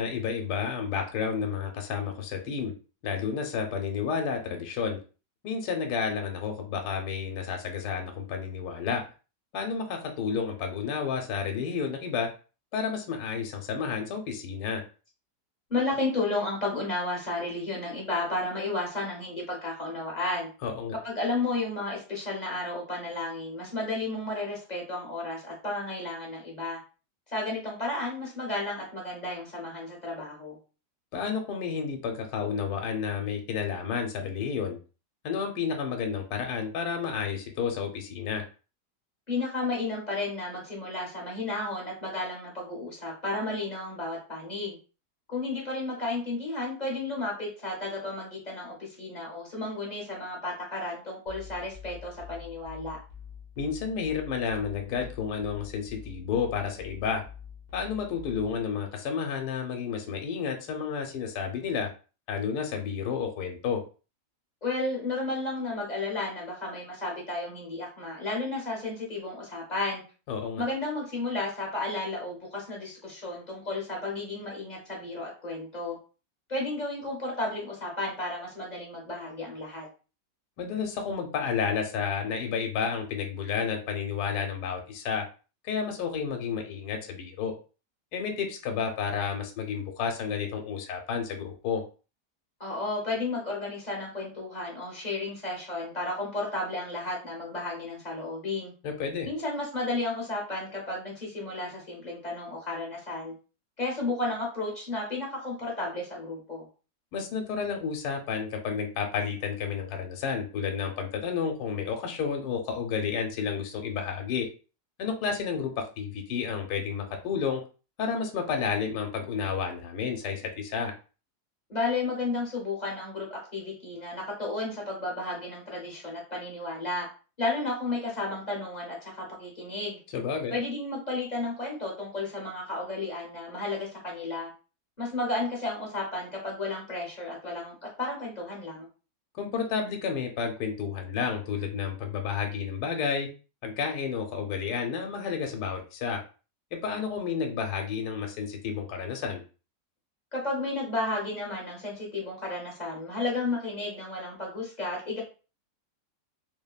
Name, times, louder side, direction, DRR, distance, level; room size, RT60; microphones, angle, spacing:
voice 1, 0.0-2.7 3.0-5.0 5.4-9.0 9.5-12.3 12.7-14.8 20.6-20.9 31.1-34.8 35.2-38.4 53.6-57.2 57.7-61.9 62.3-63.8 70.3-70.6 80.6-85.2 85.6-87.5 88.1-91.8 98.8-99.3 107.1-114.5 115.0-117.6 118.0-120.9 130.1-130.6 139.3-143.3 143.6-146.2 146.7-149.4, left 6 dB, 75° left, 3 dB, 1.1 m, -31 dB
voice 2, 15.7-20.5 21.0-26.8 27.3-30.6 39.3-44.8 45.3-53.0 64.6-70.0 70.6-76.0 76.5-79.9 92.6-98.7 99.2-103.3 103.8-106.6 121.7-127.1 127.4-130.0 130.5-134.5 135.0-138.9 150.3-155.2, left 2 dB, 35° left, -3 dB, 0.7 m, -33 dB
sound 1, 51.3-58.6, left 7 dB, 60° right, 0.6 m, -46 dB
3.0 x 2.1 x 2.3 m, 0.35 s
omnidirectional pair, 1.8 m